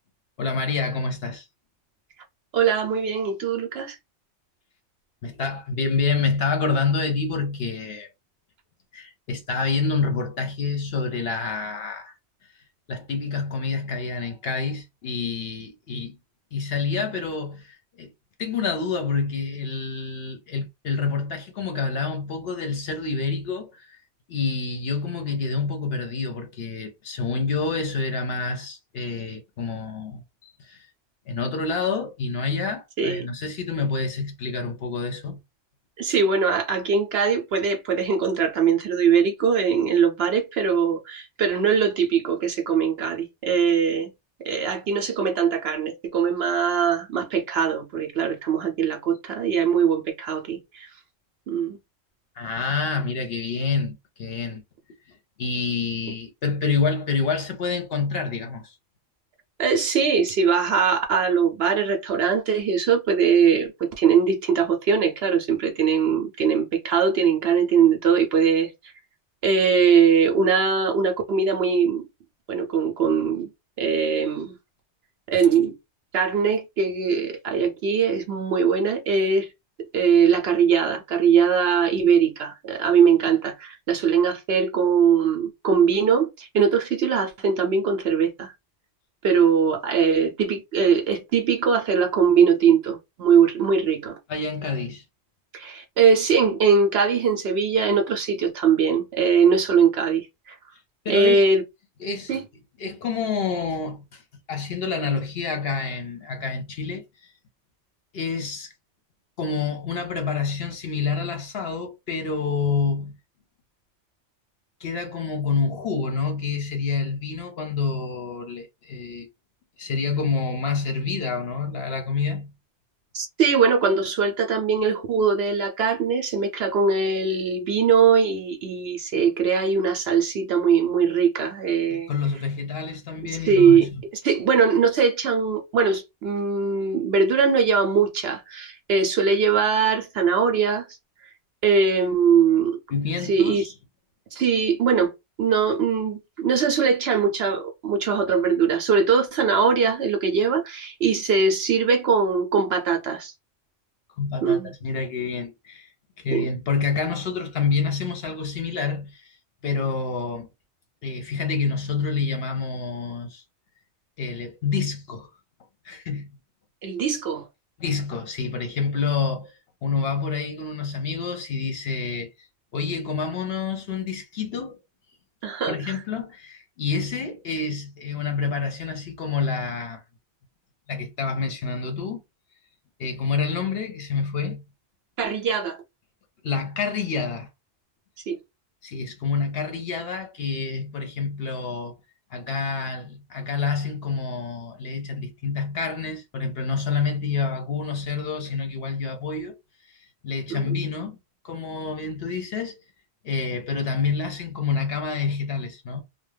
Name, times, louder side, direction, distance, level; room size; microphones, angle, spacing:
voice 1, 0.4-1.5 5.2-8.1 8.9-12.1 12.9-16.2 16.5-18.1 18.4-24.0 24.3-30.9 31.3-35.4 52.4-54.6 55.1-58.7 94.3-95.0 101.0-101.4 102.0-102.3 102.8-104.2 104.5-107.3 108.1-108.7 109.4-113.2 114.8-119.3 119.8-122.5 131.9-133.9 142.9-143.7 154.2-155.9 156.2-159.4 159.6-160.5 161.0-163.4 164.2-165.3 165.8-166.4 167.8-169.5 169.8-172.5 172.7-174.8 175.7-180.0 180.9-182.2 183.0-184.6 186.4-187.5 188.8-191.9 192.3-199.5 199.9-200.0 200.2-201.2 201.4-202.8 203.2-206.0, left 5 dB, 65° left, 0.8 m, -28 dB
voice 2, 2.5-4.0 33.0-33.3 36.0-44.1 44.4-51.0 51.5-51.8 59.6-68.9 69.4-72.1 72.5-73.5 73.8-74.6 75.3-75.7 76.1-79.5 79.9-88.5 89.2-94.2 95.5-100.6 101.1-101.6 102.3-102.4 123.1-132.1 133.2-141.3 141.6-142.8 143.2-143.6 144.3-145.1 145.4-153.3 154.4-154.7 156.3-156.5 166.8-167.5 175.4-176.0 185.2-185.8 188.2-188.4 200.5-200.8, right 6 dB, 65° right, 0.8 m, -21 dB
2.3 x 2.2 x 3.2 m
omnidirectional pair, 1.2 m